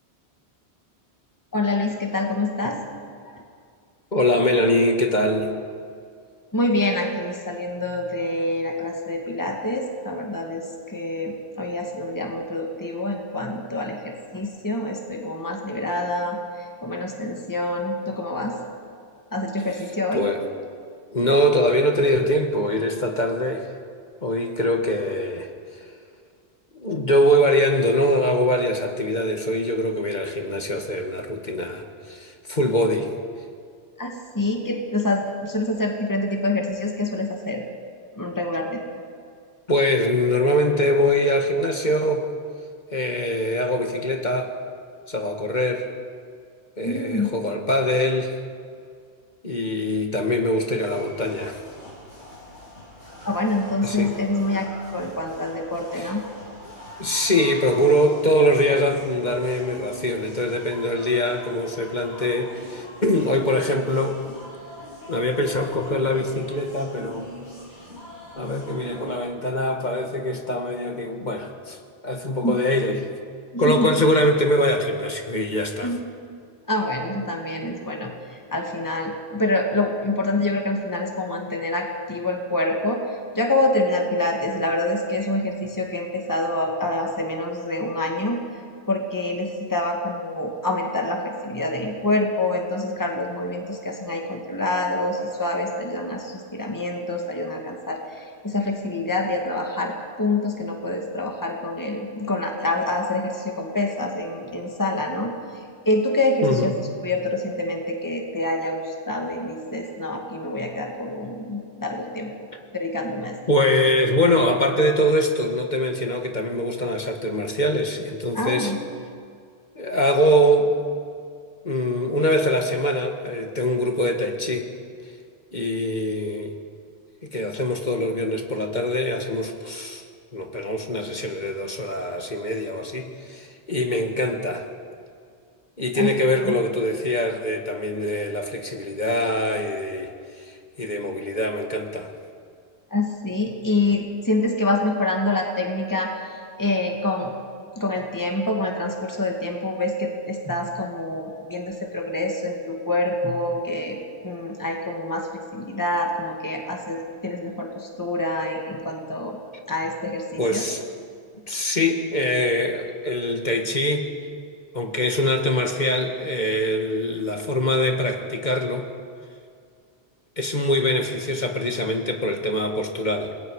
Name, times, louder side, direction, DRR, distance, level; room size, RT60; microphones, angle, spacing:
voice 1, 1.5-2.8 3.3-3.4 6.5-18.6 19.3-20.3 34.0-37.6 38.2-38.8 46.8-47.3 53.2-56.2 72.4-72.6 73.5-74.1 75.8-76.0 76.7-83.0 83.3-88.4 88.9-105.4 105.9-112.5 112.7-113.4 118.3-118.8 135.9-136.1 136.4-136.5 142.9-146.3 146.6-147.3 147.8-159.4 159.7-160.6, left 2 dB, 15° left, 1 dB, 2.1 m, -26 dB
voice 2, 4.1-5.5 20.1-20.4 21.1-23.7 24.2-25.5 26.7-33.1 39.7-42.3 42.9-44.5 45.1-45.9 46.8-48.4 49.4-51.6 53.8-54.1 54.4-54.5 55.9-56.1 57.0-64.2 65.1-67.3 68.4-71.8 72.0-73.1 73.6-75.9 106.4-106.7 113.5-118.7 119.8-120.7 121.6-124.7 125.5-126.6 127.3-130.0 130.3-134.7 135.8-142.1 160.4-160.8 161.5-164.1 164.7-168.9 170.4-173.3, left 1 dB, 40° left, 3 dB, 2.0 m, -23 dB
Fantasilandia Ambiente, 50.8-69.2, left 1 dB, 85° left, 7.7 m, -42 dB
27.0 x 21.0 x 4.9 m, 2.2 s
omnidirectional pair, 1.1 m